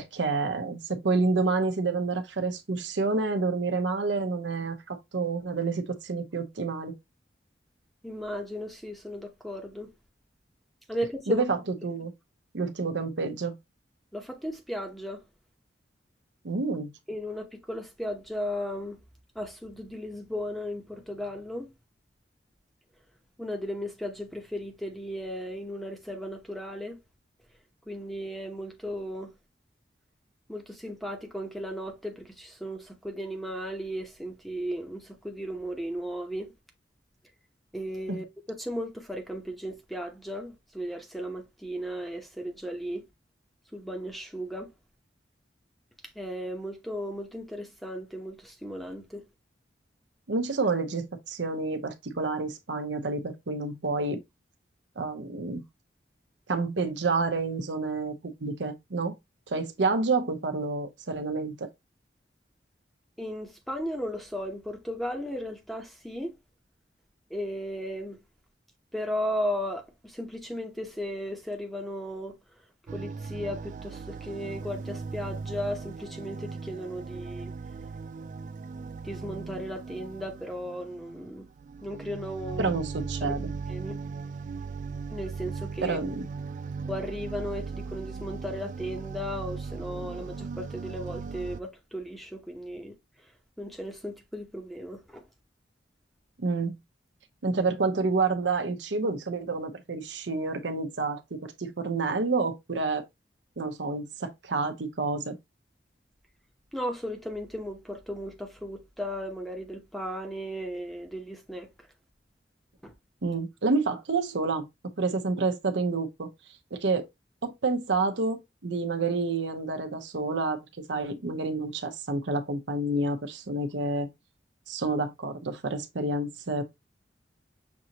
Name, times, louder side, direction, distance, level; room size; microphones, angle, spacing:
voice 1, 0.0-6.9 11.3-12.1 12.5-13.5 16.4-16.9 38.1-38.2 50.3-54.2 55.0-55.6 56.5-59.1 59.5-61.7 82.6-83.4 85.8-86.2 96.4-96.8 97.4-103.1 103.6-105.4 113.2-114.7 115.0-116.3 116.7-117.1 117.4-120.6 120.9-124.1 124.7-126.6, right 3 dB, 85° right, 0.7 m, -29 dB
voice 2, 8.0-9.9 10.9-11.4 14.1-15.2 17.1-19.0 19.3-21.7 23.4-27.0 27.9-29.3 30.5-36.5 37.7-43.1 43.7-44.7 46.1-49.2 63.2-66.4 67.3-68.2 68.9-72.4 72.9-77.5 79.0-81.5 81.8-82.7 83.2-83.4 83.7-84.0 85.1-86.0 86.9-93.3 93.6-95.2 106.7-111.7 112.8-112.9, equal, ahead, 0.8 m, -36 dB
sound 1, 72.9-91.6, right 4 dB, 45° right, 0.3 m, -38 dB
6.1 x 2.7 x 2.8 m
head